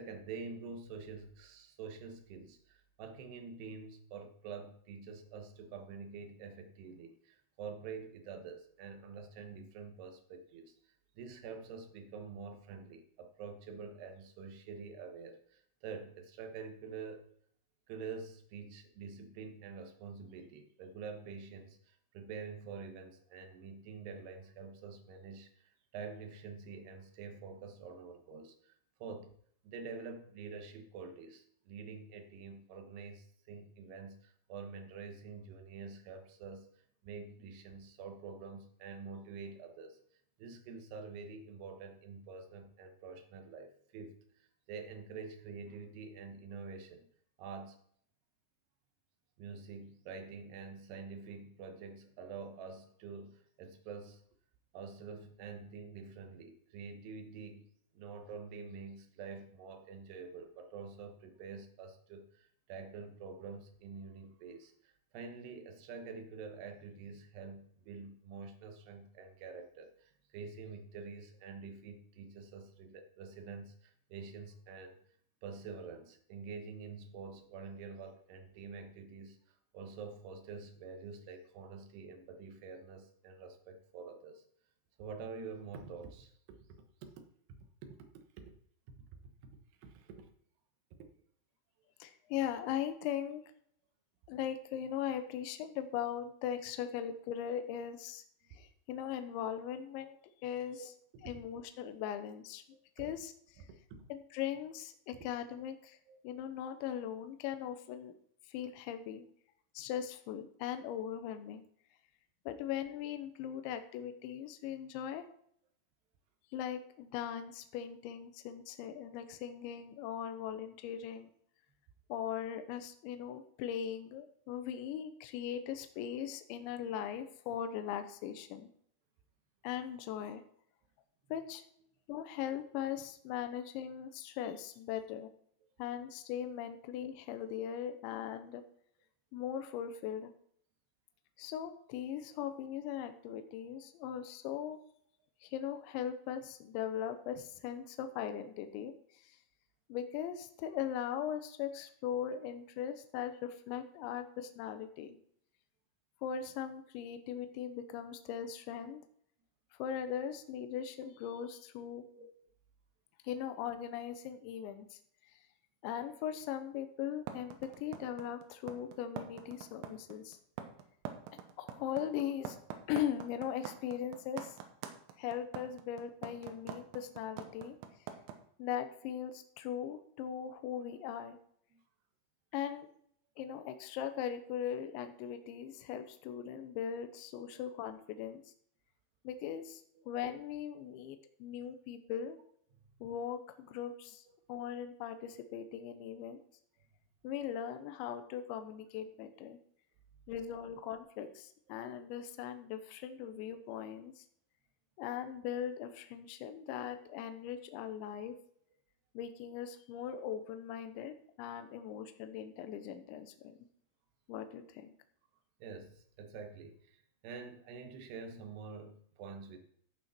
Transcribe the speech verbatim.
Second, they improve social, social skills. Working in teams or club teaches us to communicate effectively, cooperate with others, and understand different perspectives. This helps us become more friendly, approachable, and socially aware. Third, extracurricular curriculars teach discipline and responsibility. Regular patience, preparing for events, and meeting deadlines helps us manage time efficiency and stay focused on our goals. Fourth, they develop leadership qualities. Leading a team, organizing events, or mentoring juniors helps us make decisions, solve problems, and motivate others. These skills are very important in personal and professional life. Fifth, they encourage creativity and innovation. Arts, music, writing, and scientific projects allow us to express ourselves and think differently. Creativity not only makes life more enjoyable but also prepares us to tackle problems in unique ways. Finally, extracurricular activities help build emotional strength and character. Facing victories and defeat teaches us rel- resilience, patience, and perseverance. Engaging in sports, volunteer work, and team activities also fosters values like honesty, empathy, fairness, and respect for others. So, what are your more thoughts? Yeah, I think like you know I appreciate about the extracurricular is you know involvement is emotional balance because it brings academic you know not alone can often feel heavy, stressful, and overwhelming, but when we include activities we enjoy like dance, painting, sin- like singing or volunteering or as you know playing, we create a space in our life for relaxation and joy, which you know, help us managing stress better and stay mentally healthier and more fulfilled. So these hobbies and activities also you know help us develop a sense of identity because they allow us to explore interests that reflect our personality. For some, creativity becomes their strength. For others, leadership grows through, you know, organizing events. And for some people, empathy develops through community services. All these, you know, experiences help us build a unique personality that feels true to who we are. And you know, extracurricular activities help students build social confidence because when we meet new people, work groups, or in participating in events, we learn how to communicate better, resolve conflicts, and understand different viewpoints and build a friendship that enrich our life, making us more open-minded and emotionally intelligent as well. What do you think? Yes, exactly. And I need to share some more points with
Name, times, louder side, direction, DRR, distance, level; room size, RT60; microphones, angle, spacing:
voice 1, 0.0-17.3 17.9-28.7 29.0-29.3 29.6-40.0 40.4-47.1 47.4-47.8 49.4-54.2 54.7-57.7 57.9-75.0 75.4-84.4 85.0-87.3 87.8-88.5 88.9-89.3 89.8-90.3 91.0-91.1 100.7-101.3 102.7-103.1 103.7-104.1 106.1-106.2 162.2-162.3 181.7-181.8 190.0-190.1 192.8-192.9 195.2-195.3 215.6-219.6, right 5 dB, 70° right, 5 dB, 2.9 m, -47 dB
voice 2, 92.0-93.4 94.3-98.2 98.5-100.2 100.4-100.8 101.2-102.6 103.0-103.7 104.1-106.0 106.2-108.1 108.5-109.3 109.7-111.6 112.5-115.2 116.5-121.3 122.1-128.7 129.6-130.4 131.3-131.6 132.1-135.3 135.8-138.6 139.3-140.3 141.4-144.8 145.4-149.3 149.9-155.2 156.2-159.0 159.8-162.0 163.2-165.0 165.8-170.4 171.6-172.6 172.9-174.6 175.2-177.8 178.6-181.4 182.5-182.9 183.4-188.4 189.2-192.4 193.0-194.2 194.5-196.4 197.2-199.6 200.3-204.2 205.0-208.4 209.1-213.3 214.3-214.9, left 9 dB, 80° left, 8 dB, 3.0 m, -39 dB
sound 1, 167.3-178.3, right 8 dB, 85° right, 3.7 m, -44 dB
14.0 x 6.2 x 4.4 m, 0.63 s
omnidirectional pair, 5.7 m